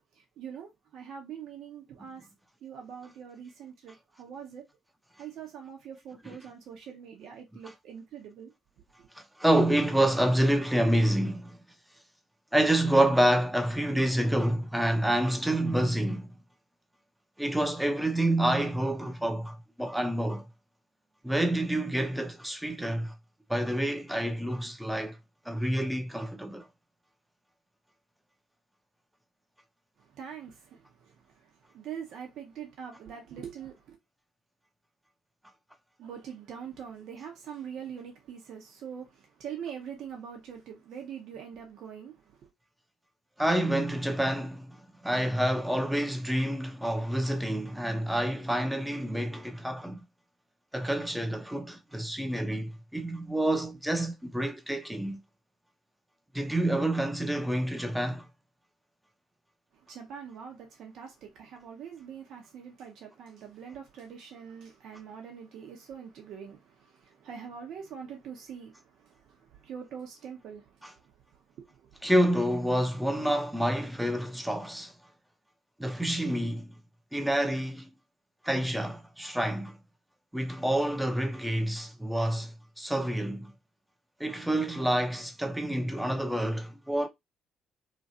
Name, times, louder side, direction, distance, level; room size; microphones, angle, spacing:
voice 1, 0.4-2.3 2.6-4.6 5.2-8.5 30.1-31.1 31.7-34.0 36.0-39.1 39.4-42.1 42.4-42.5 59.9-68.7 69.0-70.9 71.6-71.9, right 8 dB, 65° right, 0.9 m, -43 dB
voice 2, 9.4-11.6 12.5-16.3 17.4-20.4 21.2-23.1 23.5-25.2 25.5-26.7 43.4-44.8 45.0-50.0 50.7-55.2 56.3-58.3 70.8-70.9 72.0-74.9 75.8-76.7 77.1-77.9 78.4-79.8 80.3-83.5 84.2-87.1, right 1 dB, 5° right, 0.8 m, -28 dB
3.0 x 2.5 x 2.7 m
hypercardioid pair, 55°, 0 cm